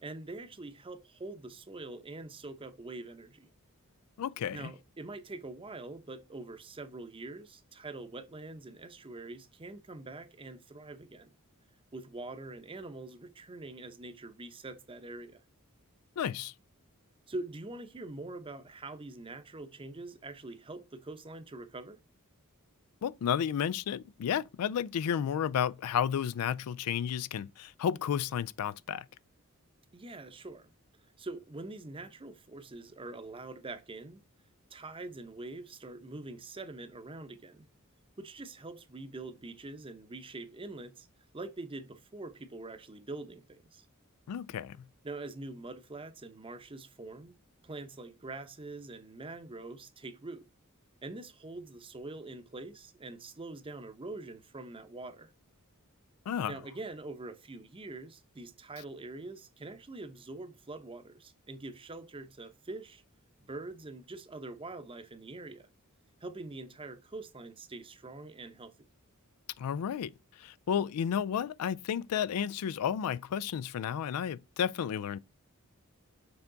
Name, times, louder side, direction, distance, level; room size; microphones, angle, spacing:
voice 1, 0.0-3.5 4.5-11.3 11.9-15.4 17.3-22.0 29.9-30.7 31.2-34.2 34.7-37.7 38.2-41.1 41.3-43.9 45.0-47.3 47.6-50.5 51.0-55.3 56.5-63.0 63.4-65.7 66.2-68.7, right 2 dB, 25° right, 0.7 m, -44 dB
voice 2, 4.2-4.7 16.2-16.5 23.0-29.0 44.3-44.9 56.3-56.5 69.6-70.1 70.4-75.2, left 8 dB, 90° left, 0.3 m, -32 dB
7.0 x 3.5 x 3.8 m
head